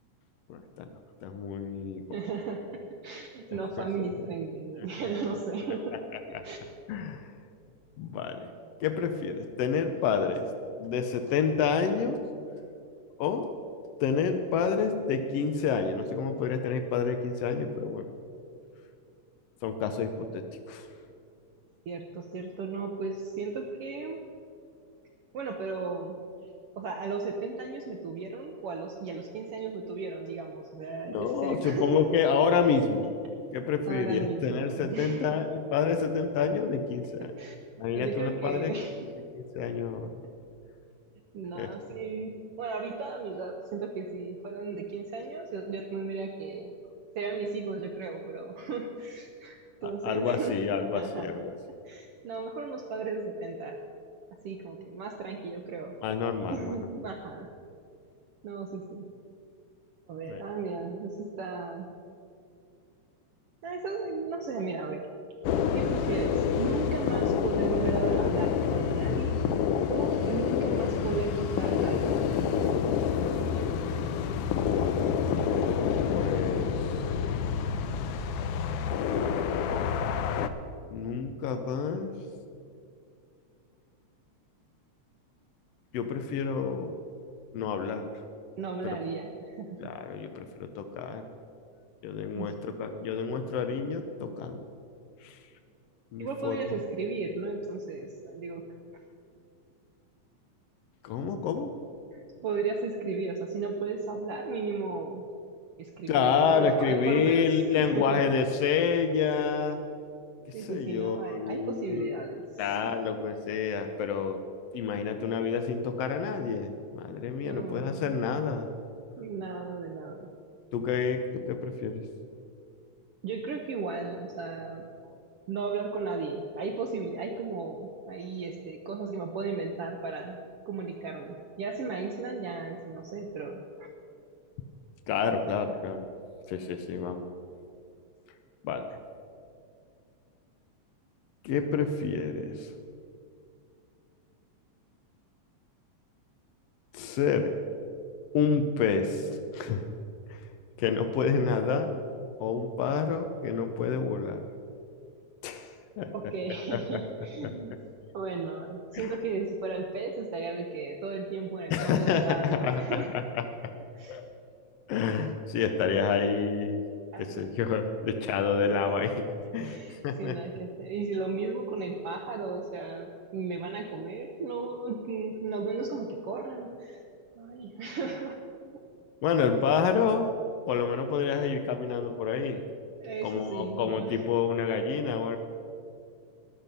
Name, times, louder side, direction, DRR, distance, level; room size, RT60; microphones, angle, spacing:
voice 1, 0.5-0.9 1.2-2.0 6.9-7.3 8.0-8.5 8.8-10.5 10.8-12.2 13.2-13.5 14.0-18.1 19.6-20.9 31.1-33.1 33.5-37.3 37.8-38.7 39.3-40.1 41.5-41.7 49.8-51.5 56.0-56.9 60.3-60.4 76.0-77.0 80.9-82.1 85.9-87.0 87.5-88.1 88.8-89.0 89.8-91.2 92.0-94.6 95.2-95.4 96.1-96.7 101.0-101.7 106.1-109.8 110.7-112.1 112.6-114.4 114.7-118.7 120.7-122.0 135.1-136.1 136.5-137.3 138.6-138.9 141.4-142.7 146.9-147.5 148.3-149.8 150.3-150.4 150.8-152.0 152.4-154.4 155.4-156.1 156.7-157.0 157.4-157.5 158.9-159.1 161.7-163.1 163.3-163.4 164.1-164.2 164.9-166.8 167.2-169.1 169.5-170.4 179.2-180.3 180.7-182.6 183.2-185.4, left 6 dB, 70° left, 6 dB, 1.6 m, -28 dB
voice 2, 2.1-6.0 6.4-6.6 21.9-24.2 25.3-26.2 26.8-32.1 33.9-35.4 37.2-37.5 37.9-39.1 41.3-46.7 47.1-50.6 50.9-51.3 51.8-53.8 54.4-56.0 56.5-57.5 58.4-59.1 60.1-61.9 63.6-65.1 65.7-69.4 69.9-72.3 88.6-89.8 92.3-92.6 96.2-98.7 102.1-105.3 105.8-107.4 107.7-108.3 110.5-112.9 117.4-118.4 119.2-120.3 123.2-125.2 125.5-130.4 130.7-133.9 156.1-157.7 158.1-163.1 163.9-164.2 165.8-166.1 167.1-167.5 169.6-177.0 177.4-178.4 183.0-184.2, right 4 dB, 70° right, 2 dB, 1.5 m, -35 dB
battle scene for film for game final by kk, 65.4-80.5, left 7 dB, 90° left, 1.3 m, -28 dB
14.5 x 11.0 x 5.3 m, 2.4 s
omnidirectional pair, 3.3 m